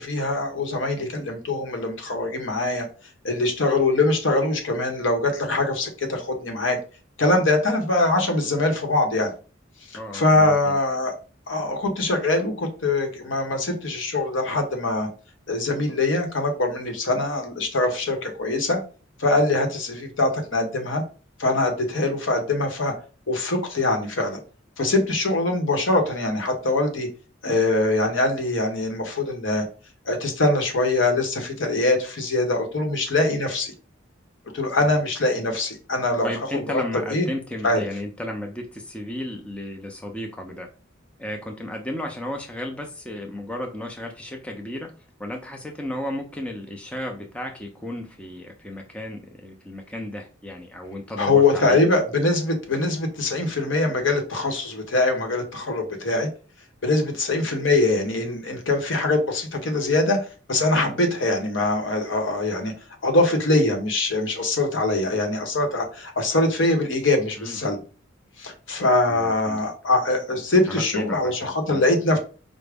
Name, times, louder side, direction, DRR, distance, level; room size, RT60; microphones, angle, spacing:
voice 1, 0.0-2.9 3.2-6.8 7.2-9.3 9.9-11.1 11.5-15.1 15.5-18.8 19.2-21.0 21.4-22.9 23.3-24.4 24.8-27.1 27.4-29.6 30.0-33.7 34.5-36.3 36.7-36.8 37.1-37.3 37.6-37.8 51.2-56.3 56.8-60.2 60.5-62.7 63.0-67.8 68.4-72.2, left 2 dB, 70° left, 4 dB, 0.9 m, -23 dB
voice 2, 9.9-10.8 34.8-35.0 36.2-40.7 41.2-44.9 45.2-51.8 67.4-67.6 69.1-69.6 70.7-71.8, left 1 dB, 5° left, 2 dB, 0.5 m, -34 dB
4.9 x 2.0 x 3.4 m, 0.36 s
head